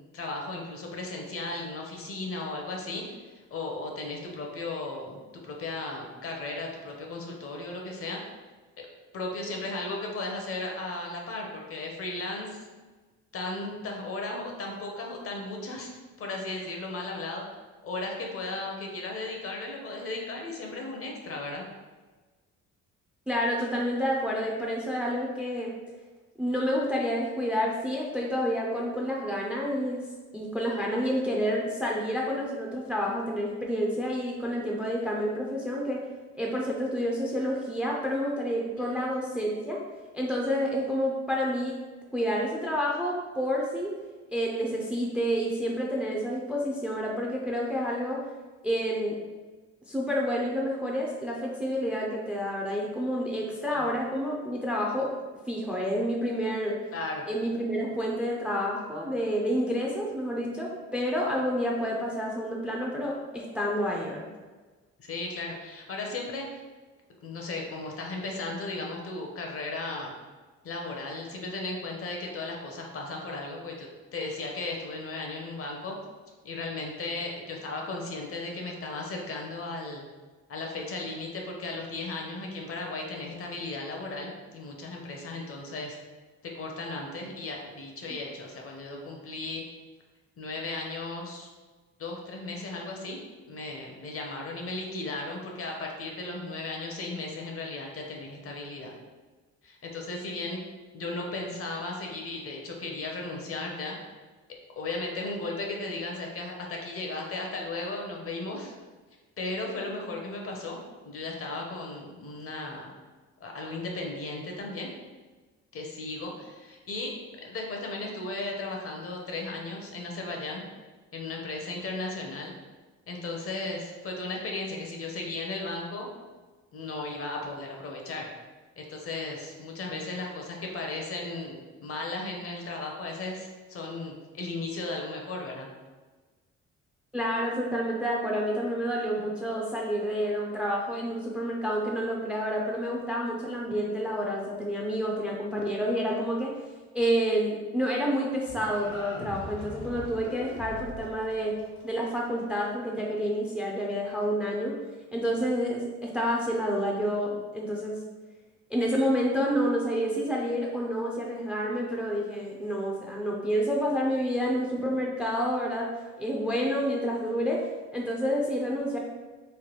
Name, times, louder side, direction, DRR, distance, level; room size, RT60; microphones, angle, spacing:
voice 1, 0.1-3.0 3.5-5.2 5.4-8.2 9.1-12.6 13.3-15.9 16.2-17.4 17.8-21.7 38.8-39.1 53.7-53.9 56.9-57.2 65.0-66.5 67.2-70.1 70.6-75.9 76.4-80.0 80.5-86.0 86.5-89.6 90.4-91.5 92.0-93.2 93.5-98.9 99.6-100.6 100.9-104.0 104.8-108.7 109.4-110.8 111.0-112.9 113.4-114.9 115.7-117.1 117.4-120.6 121.1-122.5 123.1-126.1 126.7-128.3 128.8-135.7, left 2 dB, 50° left, 1 dB, 0.7 m, -35 dB
voice 2, 23.3-25.7 26.4-30.0 30.3-36.0 36.3-39.8 40.1-41.7 42.1-43.9 44.3-48.2 48.6-49.2 49.9-55.1 55.5-56.8 57.3-64.3 88.1-88.2 137.1-146.5 146.9-151.6 151.8-154.8 155.1-158.0 158.7-165.9 166.2-167.7 167.9-169.0, equal, 5° right, -2 dB, 0.4 m, -29 dB
Livestock farm animals working animals, 148.4-152.9, equal, 80° left, 1.0 m, -42 dB
3.2 x 2.2 x 2.9 m, 1.3 s
cardioid pair, 90°, 30 cm